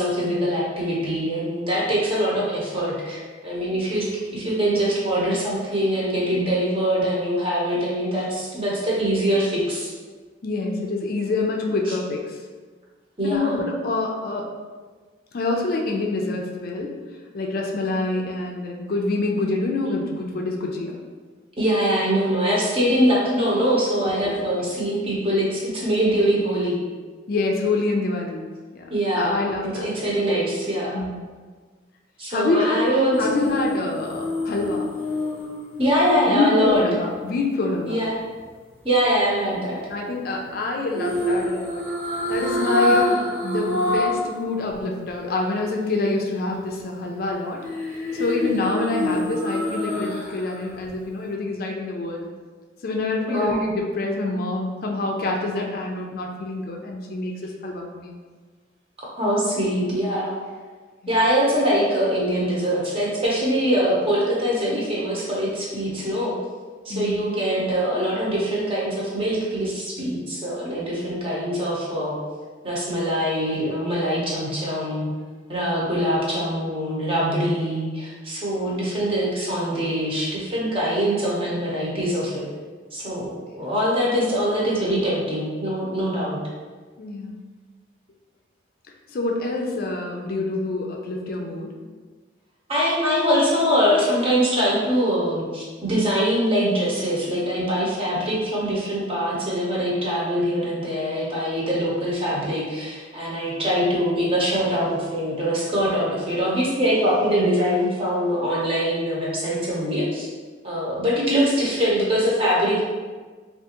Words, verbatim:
physical activity, and that takes a lot of effort. I mean, if you if you can just order something and get it delivered and you have it, I mean, that's that's the easier fix. Yes, it is easier, much quicker fix. Yeah. And uh, uh, I also like Indian desserts as well, like rasmalai and then good. We make gujia. Do you know good, good what is gujia? Yeah, yeah, I know. No, I have stayed in Lucknow, no, so I have uh, seen people. It's it's made during Holi. Yes, Holi and Diwali. Yeah, I, I Yeah, love it's that. it's very nice. Yeah. Mm. Have So you had I Have you also, had uh, halwa? yeah, yeah, yeah, a Wheat flour lot. halwa. Wheat flour halwa. Yeah, yeah, yeah, I've had that. I think uh, I love that a lot. That is my the best mood uplifter. Uh, when I was a kid, I used to have this uh, halwa a lot. So even now, when I have this, I feel like a little kid, as if, as if you know everything is right in the world. So whenever I feel really Oh, depressed, my mom somehow catches that hand of not feeling good, and she makes this halwa for me. how sweet. Yeah. Yeah, I also like uh, Indian desserts. Like especially uh, Kolkata is very famous for its sweets, no? So Mm. you get uh, a lot of different kinds of milk-based sweets, uh, like different kinds of uh, rasmalai, uh, malai cham-cham, ra gulab jamun, rabdi. So different uh, sandesh, different kinds of and varieties of it. So Yes. all that is all that is very tempting, no no doubt. Yeah. So what else uh, do you do to uplift your mood? I I'm also uh, sometimes trying to uh, design like dresses. Like I buy fabric from different parts whenever I travel here and there. I buy the local fabric and I try to make a shirt out of it or a skirt out of it. Obviously, I copy the design from online uh, websites only, uh, but it looks different because the fabric.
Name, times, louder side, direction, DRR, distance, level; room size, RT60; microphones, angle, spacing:
voice 1, 0.0-9.9 11.9-12.0 13.2-13.6 21.6-26.8 28.9-31.0 32.2-33.2 35.8-36.8 37.9-38.2 38.8-39.8 42.8-43.2 53.3-53.7 59.1-60.4 61.1-66.3 66.8-72.2 72.6-75.1 75.5-82.5 82.9-86.4 92.7-110.3 110.6-112.8, equal, 30° right, -6 dB, 0.8 m, -23 dB
voice 2, 10.4-12.4 13.2-14.5 15.3-17.0 17.3-21.0 24.2-24.5 27.3-28.5 28.7-28.8 29.2-30.2 30.9-31.1 32.3-32.8 33.2-34.9 36.3-38.0 39.9-41.9 42.3-47.6 48.1-52.3 52.8-58.1 61.0-61.1 66.9-67.2 87.0-87.4 89.1-91.7, left 2 dB, 55° left, 1 dB, 0.4 m, -26 dB
sound 1, 33.1-37.4 40.9-44.3 44.7-44.8 47.6-50.5 50.9-51.0, left 1 dB, 10° left, 0.8 m, -26 dB
3.4 x 2.4 x 2.9 m, 1.4 s
head